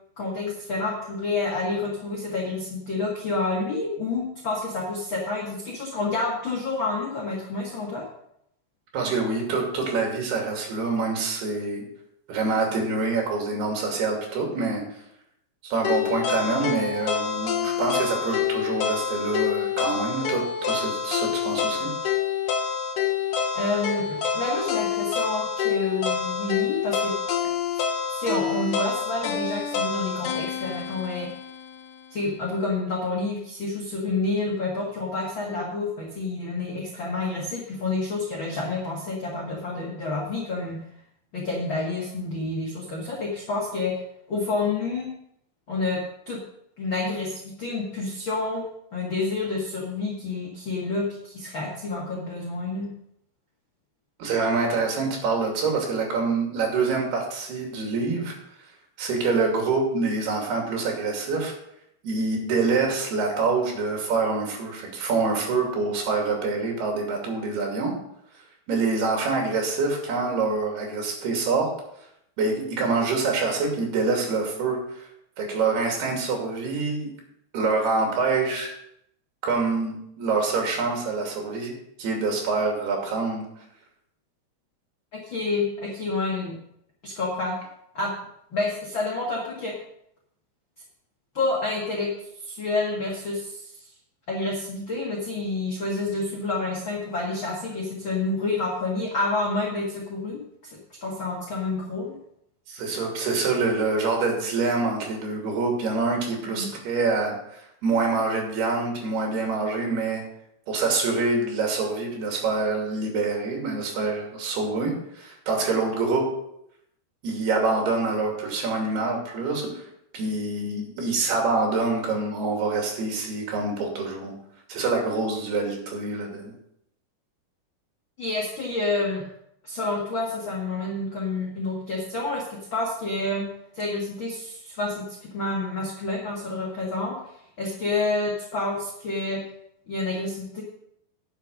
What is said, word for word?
contexte différent pourrait aller retrouver cette agressivité-là qu'il a en lui? Ou tu penses que ça peut s'éteindre? C'est quelque chose qu'on garde toujours en nous comme être humain, selon toi? Je pense que oui, tout- toute la vie, ça reste là, même si c'est vraiment atténué à cause des normes sociales et tout, mais c'est un bon point que tu amènes, mais euh, je pense que ça peut toujours rester là euh, quand même. Toi, toi, c'est ça que tu penses aussi? Euh, mais moi, j'ai l'impression que oui, parce que tu sais, on, on voit souvent des gens qui sont dans des contextes, euh, mettons, euh, tu sais, un peu comme dans ton livre, qui s'échouent sur une île, peu importe, qui n'ont pas accès à de la bouffe, fait que, tu sais, ils deviennent extrêmement agressifs, puis ils font des choses qu'ils n'auraient jamais pensé être capables de faire de, de leur vie, comme le cannibalisme ou des, des choses comme ça. Fait que je pense que au fond de nous, on a toute une agressivité, une pulsion, un désir de survie qui est, qui est là puis qui se réactive en cas de besoin, là. C'est vraiment intéressant que tu parles de ça parce que la, comme, la deuxième partie du livre, c'est que le groupe des enfants plus agressifs, ils délaissent la tâche de faire un feu. Fait qu'ils font un feu pour se faire repérer par des bateaux ou des avions. Mais les enfants agressifs, quand leur agressivité sort, ben, ils commencent juste à chasser puis ils délaissent le feu. Fait que leur instinct de survie leur empêche comme leur seule chance à la survie, qui est de se faire reprendre. Ok, ok, ouais, je comprends. Ah, ben, c- ça démontre un peu que pas intellectuel versus agressivité, mais tu sais, ils choisissent de suivre leur instinct pour aller chasser et essayer de se nourrir en premier avant même d'être secourus. C'est- Je pense que ça en dit quand même gros. C'est ça, puis c'est ça le, le genre de dilemme entre les deux groupes. Il y en a un qui est plus prêt à moins manger de viande puis moins bien manger, mais pour s'assurer de la survie puis de se faire libérer, ben, de se faire sauver. Tandis que l'autre groupe, ils abandonnent à leur pulsion animale plus, puis ils s'abandonnent comme on va rester ici comme pour toujours. C'est ça la grosse dualité là-dedans. Et est-ce que, selon toi, ça, ça m'amène comme une autre question, est-ce que tu penses que tu sais, l'agressivité, souvent c'est typiquement masculin quand ça le représente, est-ce que tu penses qu'il y a une agressivité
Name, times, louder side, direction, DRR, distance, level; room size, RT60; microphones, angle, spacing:
voice 1, 0.2-8.0 23.5-27.1 28.1-31.3 32.1-40.8 41.3-43.9 44.3-45.1 45.7-46.0 46.2-46.4 46.8-48.6 48.9-52.9 85.1-86.6 87.0-87.5 87.9-88.1 88.5-89.7 91.3-92.1 92.4-93.9 94.3-100.4 101.0-102.2 106.4-106.7 128.2-129.2 129.6-133.5 133.7-137.2 137.6-139.4 139.9-140.6, left 3 dB, 50° left, -3 dB, 1.4 m, -28 dB
voice 2, 8.9-11.8 12.3-15.0 15.6-21.9 54.2-58.3 59.0-61.5 62.0-67.9 68.7-71.8 72.4-75.1 75.4-77.1 77.5-78.7 79.4-83.5 102.7-110.3 110.7-116.4 117.2-119.8 120.1-124.3 124.7-126.5, right 3 dB, 65° right, 0 dB, 4.3 m, -26 dB
sound 1, 15.8-31.9, left 7 dB, 90° left, 1.7 m, -27 dB
10.5 x 7.0 x 6.5 m, 0.75 s
omnidirectional pair, 5.2 m